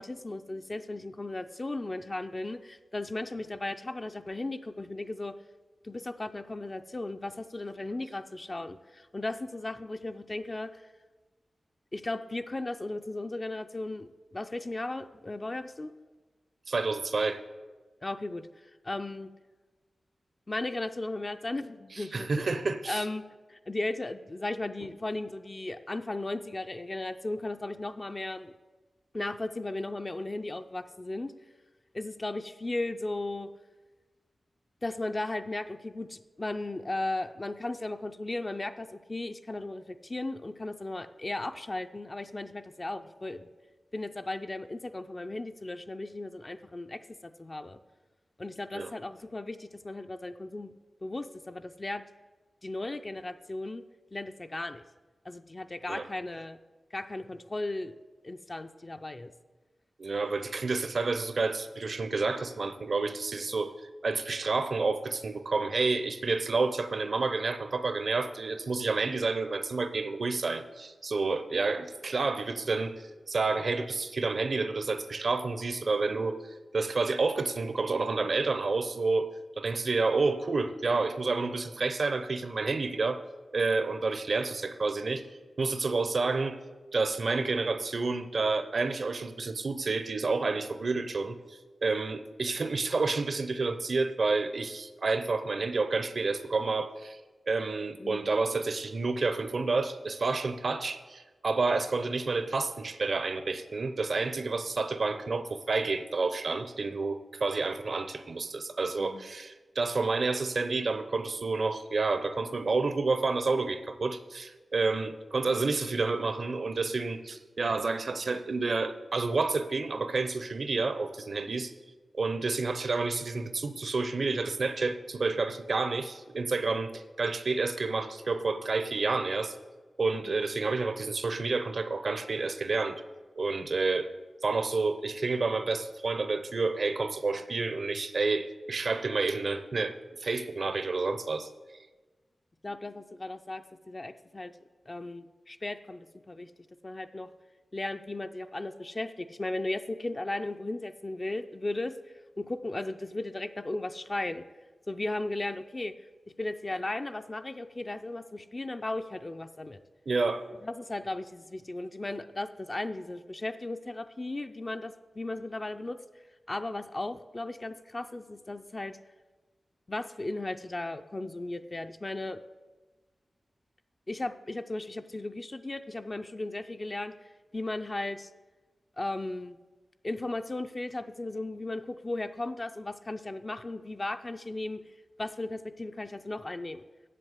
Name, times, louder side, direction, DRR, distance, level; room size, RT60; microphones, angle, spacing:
voice 1, 0.0-5.4 5.8-10.9 11.9-14.1 14.3-15.9 18.0-19.3 20.5-22.6 22.9-23.2 23.5-28.5 29.1-31.3 31.9-33.5 34.8-43.5 43.9-47.8 48.4-50.7 51.0-52.0 52.6-53.8 54.1-54.8 55.2-56.6 56.9-58.0 58.2-59.3 98.0-98.2 109.0-109.3 115.5-115.6 130.2-130.4 142.6-144.5 144.9-146.5 146.8-147.3 147.7-152.0 152.4-154.5 154.9-155.9 156.4-159.8 160.6-166.0 166.5-169.0 169.9-172.4 174.1-177.1 177.5-178.3 179.0-179.6 180.0-184.8 185.2-186.8, left 2 dB, 35° left, 8 dB, 0.4 m, -36 dB
voice 2, 16.7-17.4 21.9-23.0 48.7-48.9 55.9-56.1 60.0-79.3 79.6-83.2 83.5-85.2 85.6-86.6 86.9-97.2 97.5-121.7 122.1-129.6 130.0-133.0 133.4-134.1 134.4-141.5 160.1-160.4, right 3 dB, 65° right, 10 dB, 0.7 m, -29 dB
7.5 x 7.4 x 8.0 m, 1.3 s
wide cardioid pair, 80°, 0 cm